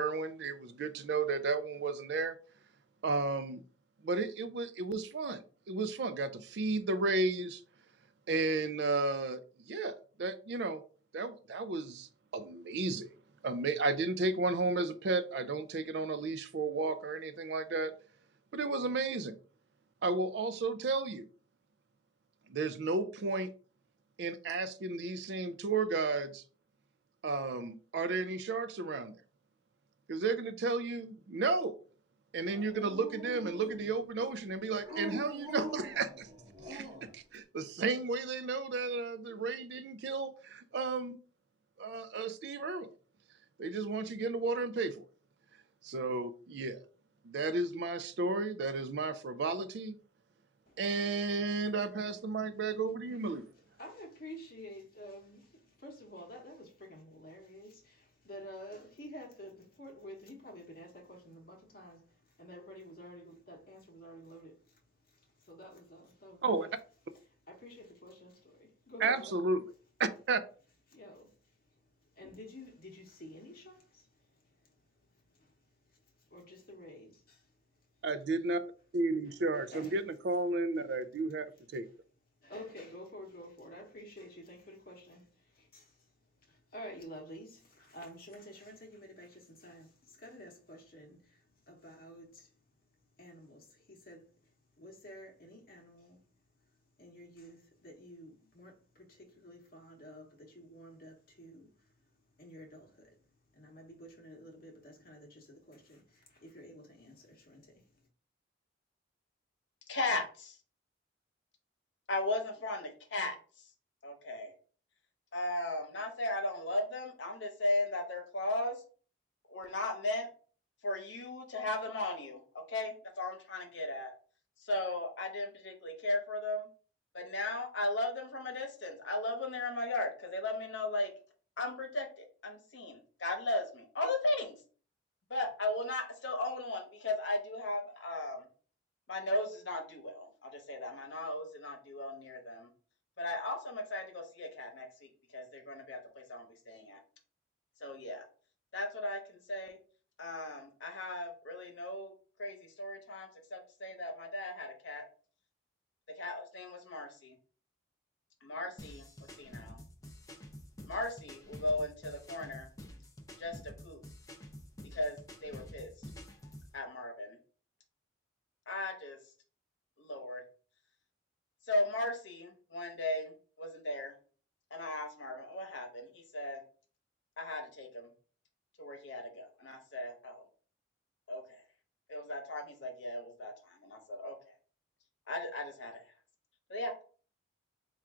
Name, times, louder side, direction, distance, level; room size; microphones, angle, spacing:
voice 1, 0.0-2.4 3.0-3.6 4.0-5.4 5.7-7.6 8.3-9.4 9.7-10.8 11.1-13.1 13.4-17.9 18.5-19.3 20.0-21.3 22.5-23.5 24.2-26.4 27.2-29.2 30.1-31.7 32.3-36.3 36.7-41.2 41.8-42.9 43.6-45.0 45.8-46.8 47.2-50.0 50.8-53.4 66.4-66.7 69.0-69.6 70.0-70.4 78.0-78.6 78.9-81.5 81.7-81.8, right 3 dB, 60° right, 0.4 m, -33 dB
Dog, 32.5-34.0 34.8-37.2, equal, 25° right, 0.8 m, -44 dB
voice 2, 53.1-53.4 53.8-66.7 67.2-69.4 70.9-77.8 79.5-80.0 80.9-81.0 81.8-82.0 82.4-108.1, equal, 50° left, 0.9 m, -51 dB
voice 3, 109.9-110.5 112.1-113.4 114.0-114.5 115.3-118.8 119.5-120.3 120.8-124.1 124.6-126.7 127.1-131.1 131.6-132.1 132.4-134.5 135.3-138.4 139.1-142.7 143.2-147.0 147.8-148.2 148.7-149.8 150.2-152.1 152.4-155.0 156.2-157.3 158.4-159.1 159.4-159.8 160.9-162.7 163.4-164.0 164.9-165.2 165.4-165.9 166.7-167.4 168.7-169.2 170.0-170.4 171.7-174.1 174.7-176.6 177.4-178.1 178.8-180.4 181.3-181.4 182.1-184.4 185.3-186.0 186.7-187.0, left 2 dB, 75° left, 0.9 m, -36 dB
sound 1, 158.8-166.7, equal, 20° left, 0.5 m, -50 dB
4.4 x 2.4 x 3.5 m
head